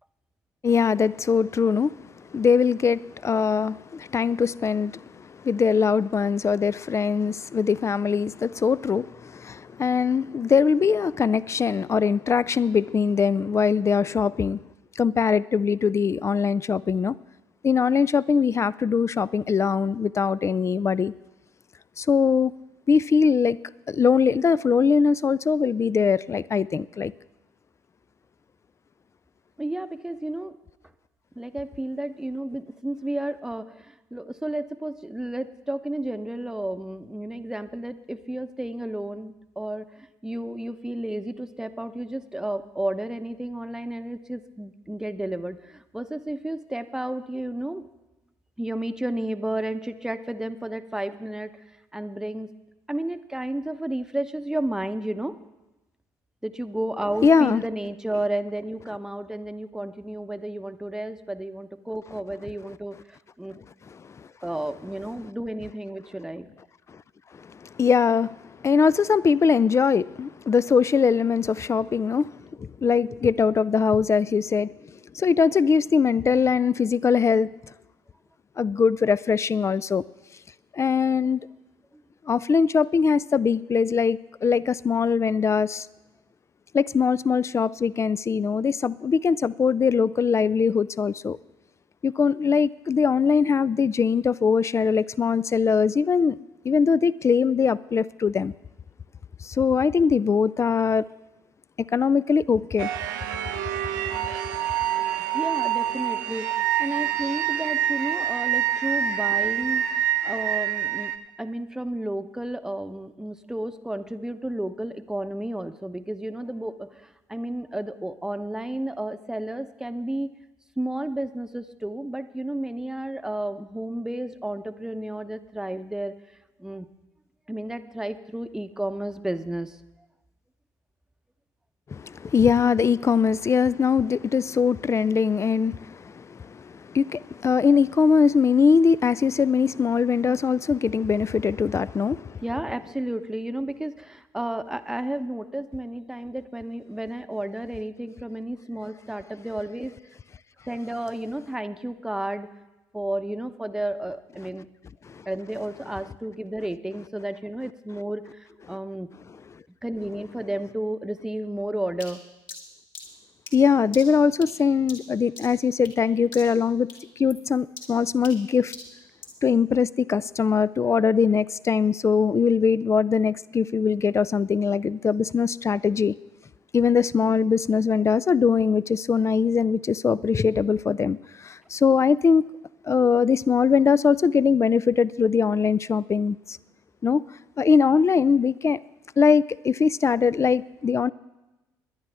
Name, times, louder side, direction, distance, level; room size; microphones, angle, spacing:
voice 1, 0.6-14.6 15.0-17.1 17.6-21.1 22.0-22.5 22.9-23.6 23.9-27.1 57.2-57.6 67.4-68.3 68.6-72.3 72.6-74.7 75.1-77.5 78.6-80.0 80.7-81.4 82.3-85.9 86.7-91.4 92.0-96.4 96.6-98.5 99.4-101.0 101.8-102.9 131.9-142.4 155.1-155.2 163.5-166.9 167.2-168.7 169.4-176.1 176.7-182.4 182.8-186.6 187.0-187.2 187.6-188.8 189.2-191.1, left 6 dB, 30° left, 0.4 m, -22 dB
voice 2, 29.6-30.6 31.4-47.9 48.6-51.5 51.9-52.5 52.9-55.4 56.4-63.6 64.4-66.5 81.9-82.0 105.2-106.5 106.8-111.1 111.4-120.3 120.8-126.2 126.6-126.9 127.5-129.8 142.4-149.9 150.7-152.5 152.9-154.7 155.3-159.1 159.8-162.2 177.2-177.5, right 1 dB, 5° right, 0.9 m, -32 dB
sound 1, 102.8-111.2, right 11 dB, 80° right, 0.7 m, -26 dB
sound 2, 162.0-166.1 166.3-166.6 166.9-169.4, left 4 dB, 55° left, 3.6 m, -43 dB
21.5 x 10.5 x 3.4 m
hypercardioid pair, 50°, 10 cm